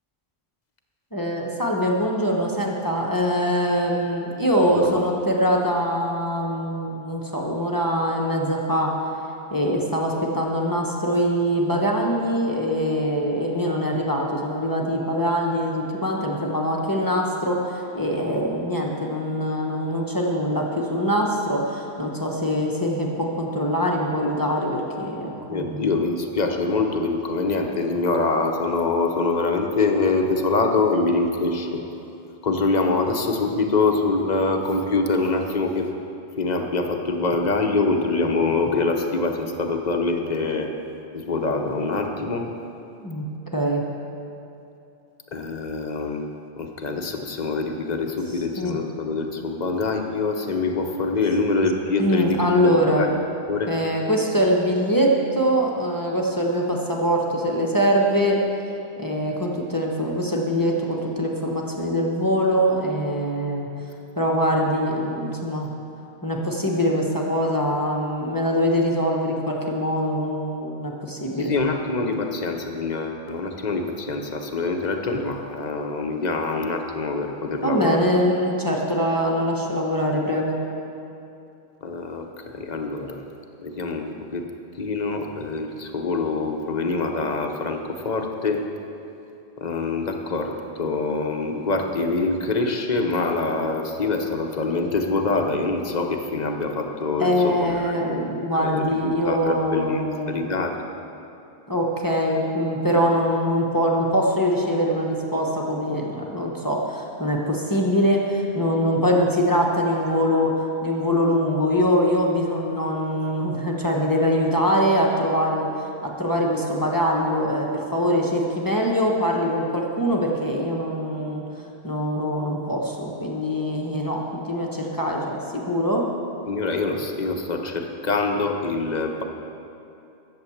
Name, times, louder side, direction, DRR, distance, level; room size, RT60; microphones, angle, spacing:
voice 1, 1.1-8.9 9.5-25.9 43.0-43.2 43.5-43.8 48.3-48.8 52.0-53.1 53.7-58.4 59.0-63.7 64.2-65.7 66.2-71.5 77.6-80.6 97.2-100.7 101.7-110.5 110.8-115.7 116.0-121.4 121.8-124.2 124.5-126.1, equal, 20° left, -2 dB, 1.2 m, -23 dB
voice 2, 25.4-31.8 32.4-35.9 36.4-40.7 41.1-42.5 45.3-46.2 46.6-52.3 52.6-53.1 53.5-53.7 71.4-78.0 81.8-82.3 82.5-83.2 83.6-84.4 84.8-88.7 89.6-90.5 90.8-98.2 98.6-98.9 99.2-100.0 100.3-100.8 126.5-129.2, left 3 dB, 40° left, 4 dB, 1.0 m, -24 dB
11.5 x 7.9 x 7.2 m, 2.7 s
omnidirectional pair, 1.1 m